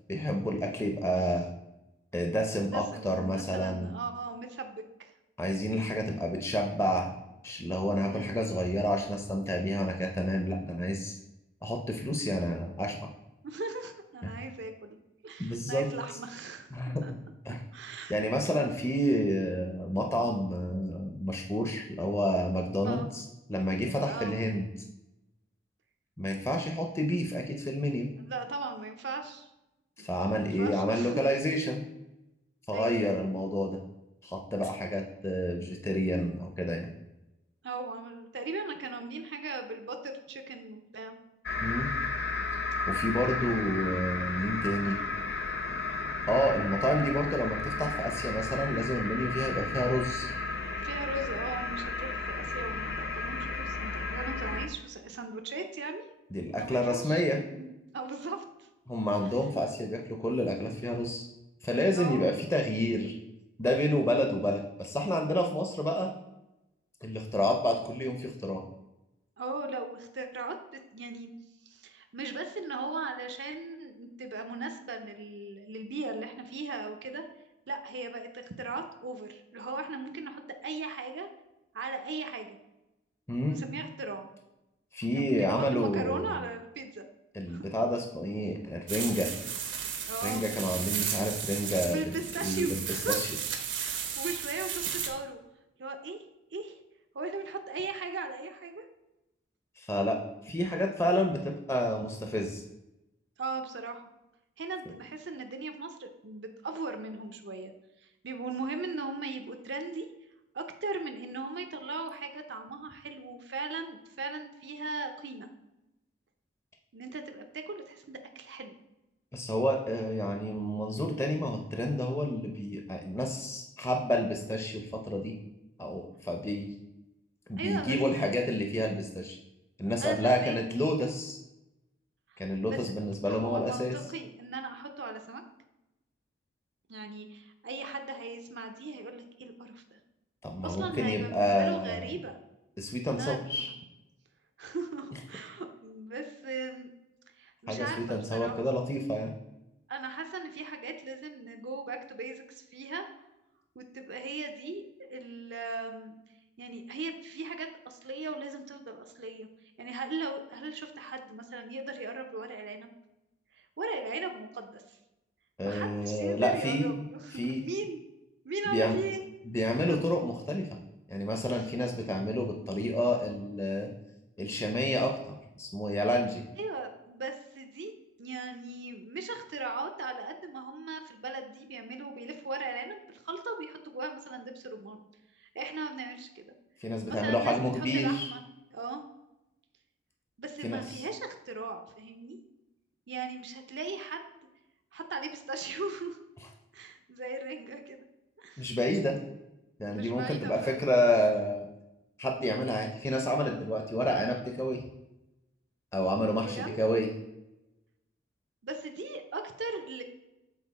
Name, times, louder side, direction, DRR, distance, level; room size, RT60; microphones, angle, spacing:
voice 1, 0.1-1.5 2.1-3.9 5.4-7.1 7.4-11.1 11.6-13.0 14.2-14.3 15.4-15.9 16.7-17.2 17.5-17.6 18.1-23.2 23.5-24.7 26.2-28.1 30.0-31.8 32.7-33.8 34.2-36.9 41.6-41.9 42.9-45.0 46.3-50.3 56.3-57.4 58.9-61.3 61.6-63.1 63.6-66.1 67.0-68.6 83.3-83.6 84.9-86.4 87.3-89.3 90.2-93.3 99.8-102.6 119.3-125.3 125.8-126.7 127.5-129.4 129.8-131.4 132.4-134.0 140.4-142.1 142.8-143.7 147.7-149.3 165.6-166.9 167.3-167.6 168.7-169.0 169.5-170.7 171.1-173.9 174.4-176.4 186.8-188.3 190.6-190.8 198.6-199.2 199.8-201.7 202.2-204.8 205.9-207.1, equal, 15° left, 3 dB, 0.5 m, -30 dB
voice 2, 2.6-5.1 8.0-8.3 13.4-16.7 17.0-17.1 17.7-18.1 22.8-23.1 24.0-24.4 28.2-29.5 30.0-31.3 32.7-33.0 37.6-41.1 50.8-56.1 56.5-58.7 59.2-59.3 61.9-62.2 69.4-70.6 70.9-71.3 71.7-77.3 77.7-81.3 81.7-82.6 83.5-84.3 85.0-87.0 87.5-87.7 90.1-90.4 91.9-93.2 93.8-95.4 95.8-96.2 96.5-96.8 97.1-98.9 103.4-104.0 104.6-107.7 108.2-110.1 110.5-115.5 116.9-118.7 127.6-128.5 130.0-130.6 132.7-132.8 133.3-135.4 136.9-139.8 140.6-142.4 143.1-143.7 144.6-146.9 147.4-148.8 149.9-153.1 153.8-156.2 156.6-159.5 159.8-162.9 163.8-165.0 165.6-168.0 168.4-169.2 169.7-170.0 171.5-171.6 176.6-177.9 178.2-185.0 185.4-186.5 187.0-187.5 187.9-188.4 188.7-189.0 190.4-192.4 193.1-194.2 194.9-196.2 196.7-198.0 198.4-198.7 199.9-200.9 206.4-206.8 208.6-210.0, right 3 dB, 70° right, 7 dB, 0.6 m, -38 dB
sound 1, 41.5-54.7, left 3 dB, 60° left, 0.6 m, -33 dB
sound 2, 88.9-95.1, right 8 dB, 85° right, 1.0 m, -34 dB
7.3 x 4.4 x 4.1 m, 0.92 s
head